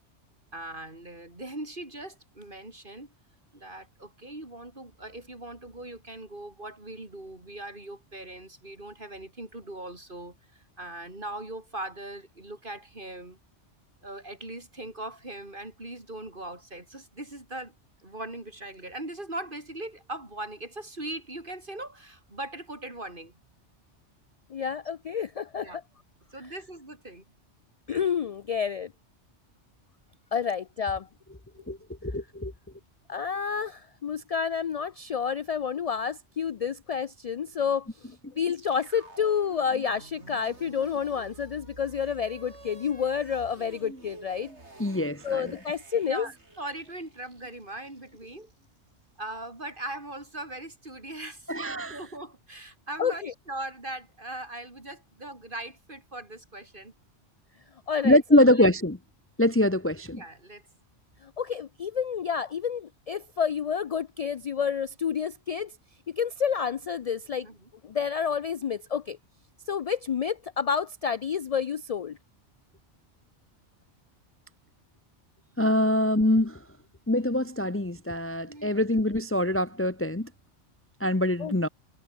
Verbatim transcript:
And uh, then she just mentioned that, okay, you want to uh, if you want to go, you can go. What we'll do, we are your parents, we don't have anything to do also. And now your father, look at him, uh, at least think of him, and please don't go outside. So s- this is the warning which I'll get, and this is not basically a warning, it's a sweet, you can say, no, butter coated warning. Yeah, okay. Yeah, so this is the thing. Get it. All right. Um, uh, Muskan, I'm not sure if I want to ask you this question. So we'll toss it to uh, Yashika if you don't want to answer this because you're a very good kid. You were uh, a very good kid, right? Yes, So the I. question Yeah, is, sorry to interrupt, Garima, in between. Uh, but I'm also very studious. So I'm not okay, sure that uh, I'll be just the right fit for this question. all right. Let's So hear the let question. Let's hear the question. Yeah, let's. okay, even yeah, even if uh, you were good kids, you were studious kids, you can still answer this. Like Mhm. there are always myths. Okay, so which myth about studies were you sold? Um, Myth about studies that everything will be sorted after tenth, and but it did not.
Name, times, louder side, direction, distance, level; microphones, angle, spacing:
voice 1, 0.5-3.1 3.5-13.4 14.0-17.7 18.0-23.4 25.5-25.8 26.3-27.3 46.0-48.5 49.2-56.9 60.1-60.6 67.4-67.7 78.5-78.8, right 1 dB, 45° right, 5.0 m, -40 dB
voice 2, 24.5-25.8 27.9-28.9 30.3-31.1 33.1-44.5 45.2-46.3 53.0-53.3 57.9-58.4 61.2-65.7 66.1-67.5 67.8-69.2 69.7-72.2 81.4-81.6, left 7 dB, 65° left, 0.3 m, -29 dB
voice 3, 31.7-32.5 44.8-45.5 51.5-52.0 58.0-59.0 59.4-60.2 75.6-76.6 77.1-80.3 81.0-81.7, left 1 dB, 10° left, 1.0 m, -24 dB
sound 1, 38.5-48.7, right 2 dB, 70° right, 5.0 m, -49 dB
omnidirectional pair, 1.2 m